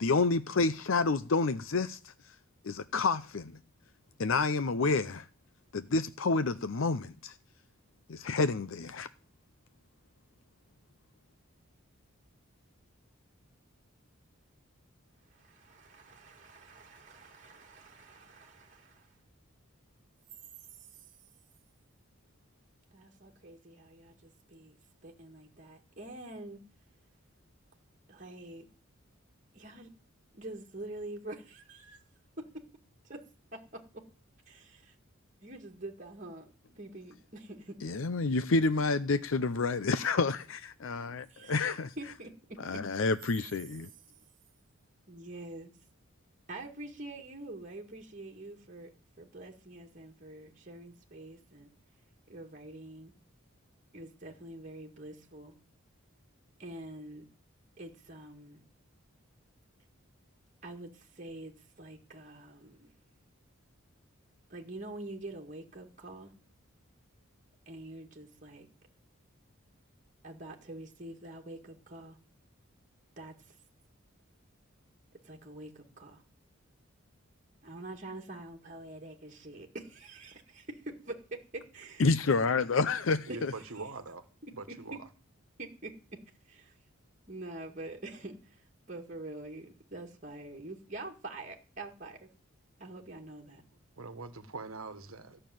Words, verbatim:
The only place shadows don't exist is a coffin. And I am aware that this poet of the moment is heading there. That's so crazy how y'all just be spitting like that. And, like, y'all just literally wrote just now. You just did that, huh? P P. Yeah, man, you feeding my addiction of writing. So, uh, I, I appreciate you. Yes, I appreciate you. I appreciate you for for blessing us and for sharing space and your writing. It was definitely very blissful, and it's um. I would say it's like um. Like, you know when you get a wake-up call and you're just, like, about to receive that wake-up call? That's, it's like a wake-up call. I'm not trying to sound poetic and shit. But, you sure are, though. Yeah, but you are, though. But you are. Nah, but, but for real, you, that's fire. You, y'all fire. Y'all fire. I hope y'all know that. What I want to point out is that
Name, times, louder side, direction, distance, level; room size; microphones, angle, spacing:
voice 1, 0.0-2.1 2.6-3.5 4.2-5.3 5.7-7.3 8.1-9.1 37.8-41.9 42.6-43.9 82.0-83.3, left 3 dB, 70° left, 0.6 m, -29 dB
voice 2, 15.3-19.1 20.7-21.0 22.9-24.8 25.0-26.6 28.1-28.7 29.5-29.9 30.3-32.0 32.4-32.6 33.0-33.2 33.5-33.8 34.5-35.0 35.4-37.8 41.3-42.8 45.1-45.7 46.5-48.9 49.2-51.7 52.3-53.1 53.9-55.5 56.6-57.3 57.8-58.6 60.6-62.9 64.5-66.3 67.7-68.7 70.2-72.2 73.2-73.6 75.2-76.2 77.6-82.1 83.3-83.7 84.7-84.8 85.6-85.9 86.4-86.8 87.3-92.3 92.8-93.6, right 2 dB, 35° right, 2.0 m, -46 dB
voice 3, 83.3-84.3 84.6-85.0 94.0-95.4, right 3 dB, 75° right, 1.3 m, -43 dB
14.0 x 6.7 x 9.2 m
head